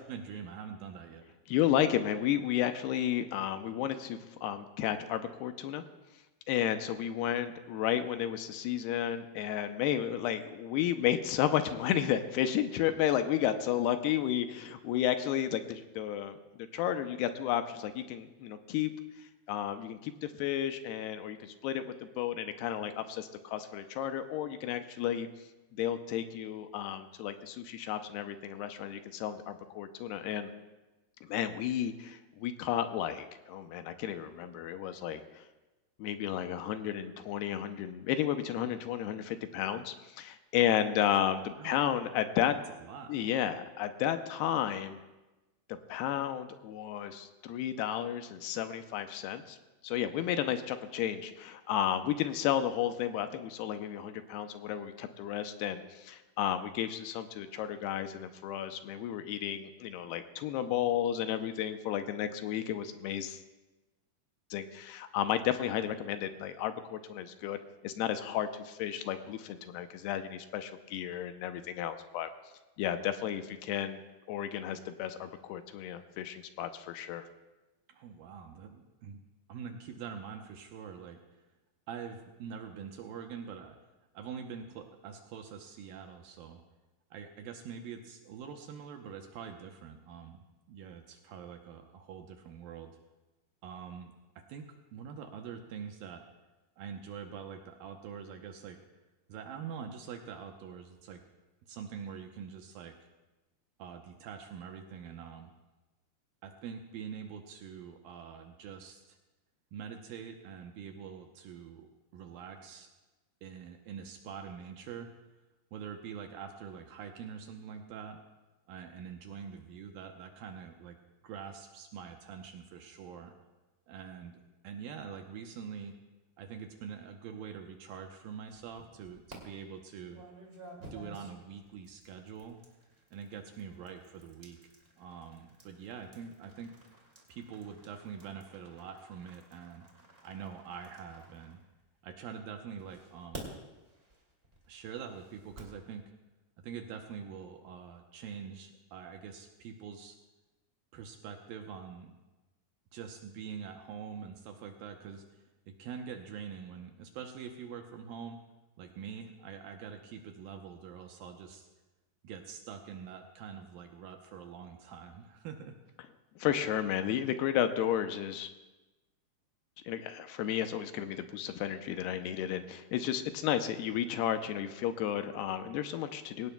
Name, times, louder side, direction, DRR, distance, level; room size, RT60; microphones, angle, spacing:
voice 1, 0.1-1.3 41.6-41.9 42.8-43.2 77.9-79.2 79.5-81.4 81.9-83.8 84.1-86.6 87.1-93.0 93.6-94.1 94.5-96.2 96.8-98.8 99.3-101.2 101.7-102.9 103.8-105.5 106.4-109.2 109.7-111.9 112.1-112.9 113.4-115.1 115.7-118.2 118.7-121.0 121.2-123.3 123.9-126.0 126.4-130.2 130.8-132.6 133.1-134.6 135.0-136.7 137.3-139.9 140.2-141.6 142.0-143.6 144.7-146.1 146.6-150.2 150.9-152.1 152.9-158.4 158.8-161.7 162.2-165.8, right 7 dB, 75° right, 4 dB, 2.3 m, -45 dB
voice 2, 1.5-5.8 6.5-16.4 16.7-18.9 19.5-25.3 25.7-30.5 31.3-35.4 36.0-42.6 43.1-45.0 45.7-49.6 49.8-63.4 64.5-72.3 72.8-74.0 74.3-77.3 166.4-168.5 169.9-176.5, left 10 dB, 80° left, 8 dB, 2.6 m, -32 dB
sound 1, 128.5-129.4 130.1-142.1 142.8-145.8, right 1 dB, 25° right, 1.4 m, -53 dB
22.5 x 17.5 x 2.2 m, 1.1 s
omnidirectional pair, 4.7 m